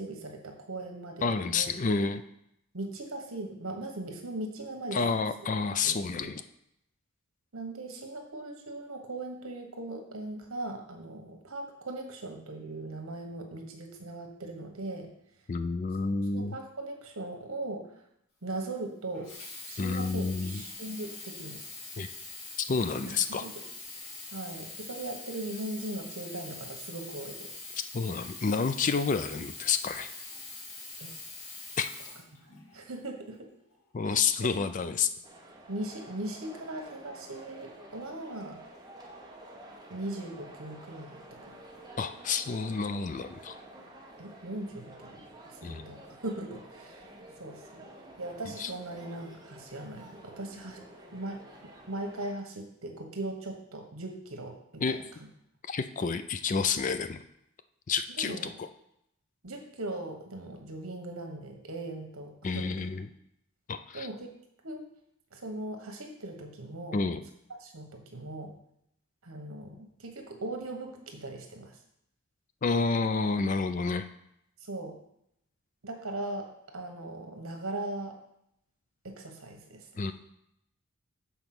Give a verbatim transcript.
備された公園まであるんですね。へえ。道が整備、ま、まずその道がまず整備ああ、ああ、されてそうなんだ。て、なんで、シンガポール中の公園という公園が、あの、パークコネクションという名前の道でつながってるので、うーそのん。パークコネクションをなぞると、うーシンガポール一ん。周できるんです。え、そうなんですか。で、そはい。で、それやってる日本人の駐在員の方すごく多いです。そうなん、何キロぐらいあるんですかね。え、わかんない。この質問はダメです。西、西から東はにじゅうごキロくらいだったかな。あ、そんなもんなんだ。え、よんじゅうだったかな、忘れた。そうそう。いや、私そんなになんか走らない方。私は、毎、毎回走ってごキロちょっと、じゅっキロみたいなえ、感結構いきますね、でも。10じ。でキロとか。も、じゅっキロでもジョギングなんで、永遠とえ続く。ー、あ、でも結局、その走ってる時も、うん。スクワッシュの時も、あの、結局オーディオブック聞いたりしてます。ああ、なるほどね。そう。だから、あの、ながらエクササイズですね。うん。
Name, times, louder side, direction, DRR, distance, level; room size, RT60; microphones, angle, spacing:
voice 1, 0.0-1.7 2.7-5.0 5.8-6.3 7.5-15.1 16.3-18.0 18.4-19.3 19.7-21.7 23.1-23.5 24.3-27.6 31.0-31.1 32.7-33.5 34.1-34.2 35.7-38.6 39.9-41.5 44.2-47.1 47.4-47.9 48.2-50.8 51.1-55.0 58.2-58.5 59.4-62.9 63.9-64.3 64.6-64.8 65.3-67.0 67.6-68.6 69.2-71.8 74.6-74.9 75.8-78.2 79.0-80.0, right 2 dB, 70° right, 3 dB, 1.3 m, -39 dB
voice 2, 1.2-2.2 4.9-6.4 15.5-16.6 19.8-20.6 22.0-22.1 22.6-23.4 27.9-30.1 31.8-31.9 33.9-35.1 42.0-43.5 45.6-45.9 48.6-48.7 54.8-55.0 55.7-57.2 57.9-58.7 62.4-63.1 63.7-64.1 66.9-67.2 72.6-74.1 80.0-80.1, left 4 dB, 35° left, 10 dB, 0.4 m, -29 dB
Sink (filling or washing), 19.1-32.9 33.7-33.8, left 3 dB, 75° left, 2.3 m, -44 dB
Crowd reaction at ice hockey match, 35.2-52.3, right 1 dB, 20° right, 0.9 m, -50 dB
7.0 x 4.2 x 6.0 m, 0.77 s
head